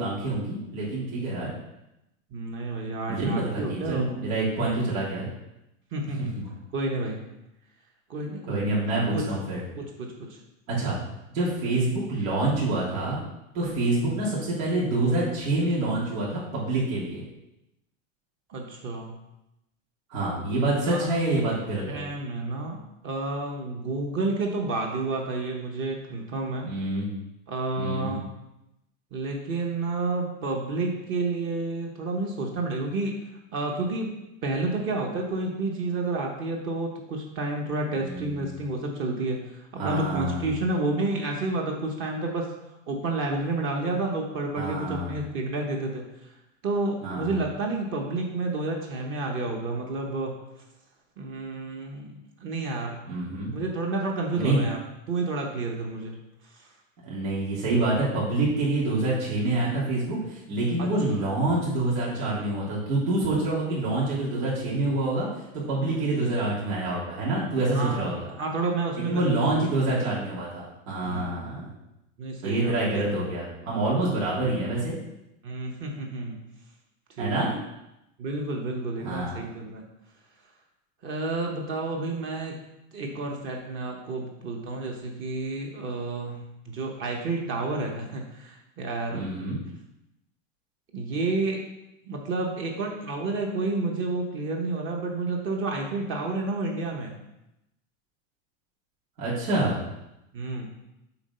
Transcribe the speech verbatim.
आंखें होंगी लेकिन ठीक है यार। नहीं मुझे नहीं पता आंखें था कि होते चल हैं। मेरा एक पॉइंट भी चला गया। कोई नहीं भाई। कोई नहीं कोई कोई नहीं, अब नहीं। मैं पूछता पूछ हूँ फिर। पूछ पूछ पूछ। अच्छा, जब फेसबुक लॉन्च हुआ था तो फेसबुक ना सबसे पहले दो हज़ार छह में लॉन्च हुआ था पब्लिक के लिए। अच्छा। हाँ, ये बात दो हजार सच है या ये बात गलत है? छह में ना गूगल के तो बाद ही हुआ था, ये मुझे कंफर्म है। हम्म। हम्म। अ, लेकिन पब्लिक के लिए थोड़ा मुझे सोचना पड़ेगा, क्योंकि अ, क्योंकि पहले तो क्या होता है, कोई भी चीज अगर आती है तो वो तो कुछ टाइम थोड़ा टेस्टिंग हम्म। वेस्टिंग वो सब चलती है। अपना जो हाँ। कॉन्स्टिट्यूशन है वो भी ऐसे ही हुआ था, कुछ टाइम तक बस ओपन लाइब्रेरी में डाल दिया था, लोग पढ़ पढ़ के कुछ अपने हाँ। फीडबैक देते थे। तो मुझे हाँ। लगता नहीं कि पब्लिक में दो हज़ार छह में आ गया होगा, मतलब हम्म, नहीं यार। हम्म। मुझे थोड़ा, मैं थोड़ा कंफ्यूज हो रहा नहीं, हूँ यार, तू ही थोड़ा क्लियर कर मुझे। नहीं ये सही बात है, पब्लिक के लिए दो हज़ार छह में आया था फेसबुक। लेकिन वो अच्छा। लॉन्च दो हज़ार चार में हुआ था। तो तू सोच रहा होगा कि लॉन्च अगर दो हज़ार छह में हुआ होगा तो पब्लिक के लिए दो हज़ार आठ में आया होगा, है ना? तू ऐसा सोच रहा हाँ होगा। हाँ, थोड़ा मैं उसमें लेकिन वो कंफ्यूज लॉन्च हूँ। ही दो हज़ार चार में हुआ था। हम्म। हाँ। नहीं तो सही ये है तेरा भाई। गलत हो गया, हम ऑलमोस्ट बराबर ही हैं वैसे। हम्म। है ना? ठीक है। बिल्कुल बिल्कुल एकदम सही हाँ। कर रहा है। अ, बताओ अभी मैं एक, एक और फैक्ट मैं आपको बोलता हूँ, जैसे कि अ, जो आईफिल टावर है यार, हम्म। ये मतलब एक और टावर है कोई, मुझे वो क्लियर नहीं हो रहा, बट मुझे लगता है वो जो आईफिल टावर है ना वो इंडिया में है। अच्छा। हम्म।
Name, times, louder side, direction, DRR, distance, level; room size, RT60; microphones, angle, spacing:
voice 1, 0.0-1.5 3.1-5.3 6.2-6.4 8.5-9.6 10.7-11.0 11.3-13.2 13.5-17.2 20.1-22.0 26.6-27.1 27.8-28.2 38.0-38.6 39.8-40.6 44.6-45.2 47.0-47.4 53.1-53.5 54.3-54.6 57.0-65.3 65.5-68.2 68.9-71.7 72.4-75.0 77.2-77.5 79.0-79.4 89.1-89.6 99.2-99.8, right 2 dB, 85° right, -7 dB, 2.9 m, -27 dB
voice 2, 2.3-4.2 5.9-6.3 6.7-7.2 8.1-8.7 9.1-9.2 9.8-10.4 18.5-19.2 20.4-21.1 21.8-22.8 23.0-26.7 27.5-28.3 29.1-33.1 33.5-34.1 34.4-42.5 42.9-46.3 46.6-50.3 51.2-53.0 53.5-54.8 55.1-56.2 56.5-56.7 60.8-61.2 65.8-66.3 67.7-68.0 68.4-69.5 71.0-71.7 72.2-73.0 75.4-76.4 77.2-77.5 78.2-79.8 81.0-82.5 82.9-89.4 90.9-91.6 92.0-97.2 100.3-100.7, right 2 dB, 30° right, 1 dB, 0.9 m, -30 dB
7.1 x 3.8 x 5.5 m, 0.89 s
supercardioid pair, 150°, 40 cm